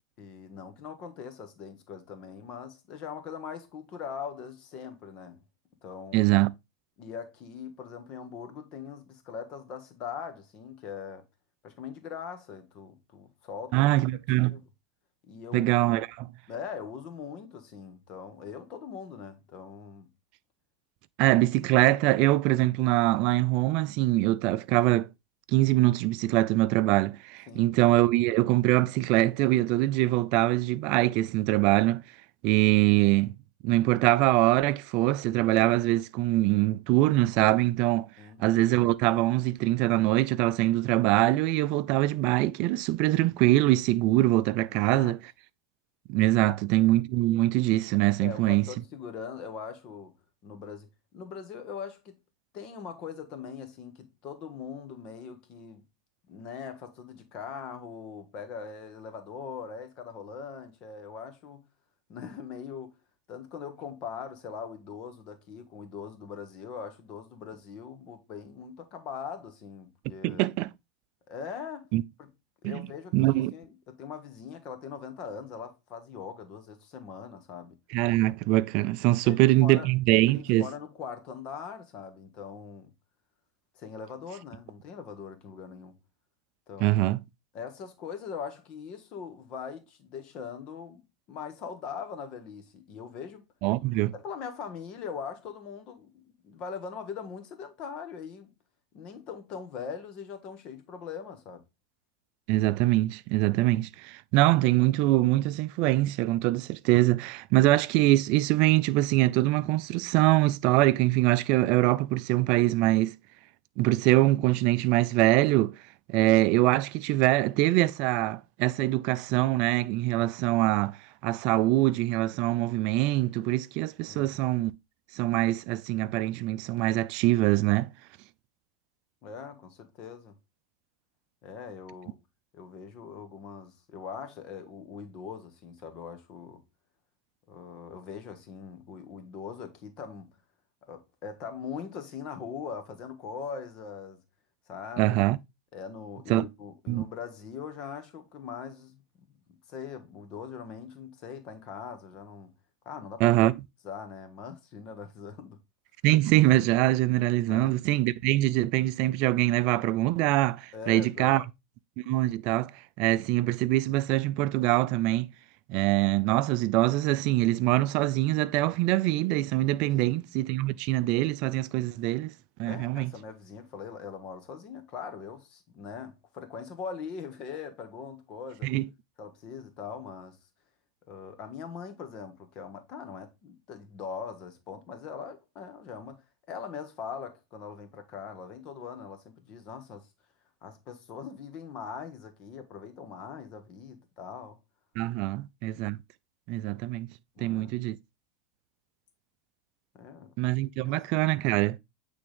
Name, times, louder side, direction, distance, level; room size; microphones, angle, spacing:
voice 1, 0.2-5.4 5.8-6.2 7.0-11.3 11.6-13.8 14.3-14.6 15.2-15.7 16.5-20.1 27.5-27.7 38.2-38.4 44.9-45.1 46.4-46.6 48.2-50.2 50.4-50.9 51.1-52.2 52.5-55.8 56.3-61.6 62.1-63.0 63.3-70.4 71.3-71.9 72.2-72.3 72.6-77.8 79.2-79.9 80.3-82.9 83.7-86.0 86.7-87.0 87.5-91.0 91.3-93.4 94.1-98.5 98.9-101.6 124.1-124.3 129.2-130.3 131.4-132.2 132.5-136.6 137.5-140.4 140.9-144.2 144.7-145.2 145.7-149.3 149.7-152.6 152.8-153.4 153.8-155.6 157.5-157.7 160.7-161.4 169.9-170.2 172.7-178.7 179.2-180.4 181.1-186.2 186.5-190.1 190.6-194.6 197.3-197.8 199.9-200.3 200.8-201.3, left 6 dB, 50° left, 1.5 m, -41 dB
voice 2, 6.1-6.5 13.7-14.6 15.5-16.3 21.2-25.1 25.5-32.0 32.4-33.3 33.6-38.1 38.4-45.2 46.1-48.7 70.2-70.7 71.9-72.0 72.6-72.9 73.1-73.5 77.9-80.7 86.8-87.2 93.6-94.1 102.5-113.1 113.8-115.7 116.1-121.0 121.2-124.7 125.1-127.9 145.0-145.4 146.3-146.4 146.9-147.0 153.2-153.5 156.0-161.4 162.0-162.7 163.0-165.3 165.7-172.3 172.6-173.1 178.6-178.9 195.0-196.0 196.5-197.1 197.4-198.0 200.4-201.8, right 17 dB, 55° right, 0.4 m, -23 dB
8.7 x 3.5 x 3.5 m
hypercardioid pair, 105°, 2 cm